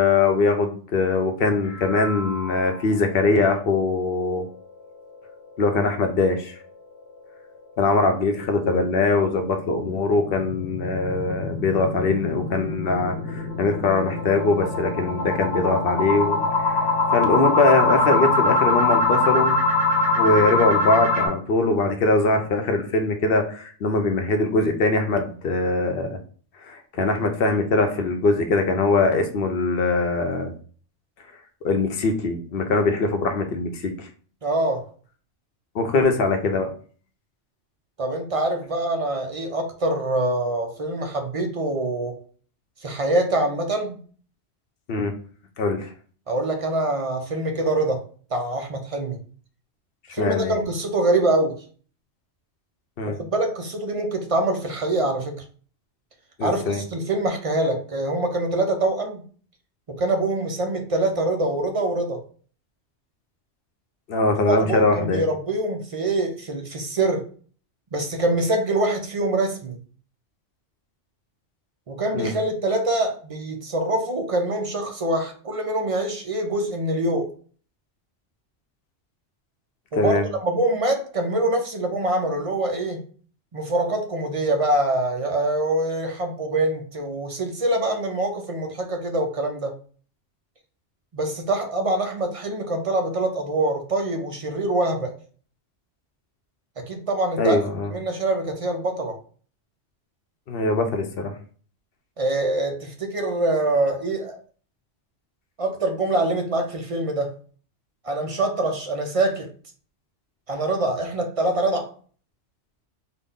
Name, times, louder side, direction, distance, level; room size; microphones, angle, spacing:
voice 1, 0.0-4.5 5.6-6.6 7.8-16.8 17.1-19.6 20.1-26.2 26.6-30.5 31.6-34.1 35.7-36.7 44.9-45.1 45.6-45.9 50.2-50.6 53.0-53.2 56.4-56.8 64.1-65.2 72.1-72.3 79.9-80.2 97.4-97.9 100.5-101.3, left 3 dB, 60° left, 0.8 m, -22 dB
sound 1, 1.6-3.1 3.5-3.6 4.0-4.1 4.5-4.6 9.5-21.3, left 2 dB, 80° left, 1.3 m, -24 dB
voice 2, 34.4-34.9 38.0-42.2 42.8-44.0 46.3-48.0 48.3-49.2 50.1-51.6 53.1-55.4 56.4-59.2 59.9-62.2 64.5-67.2 67.9-69.8 71.9-77.3 79.9-83.0 83.5-89.7 91.1-95.1 96.8-97.6 97.9-99.2 102.2-104.4 105.6-107.3 108.0-109.5 110.5-111.9, right 2 dB, 50° right, 0.4 m, -24 dB
3.8 x 2.2 x 3.6 m
omnidirectional pair, 1.2 m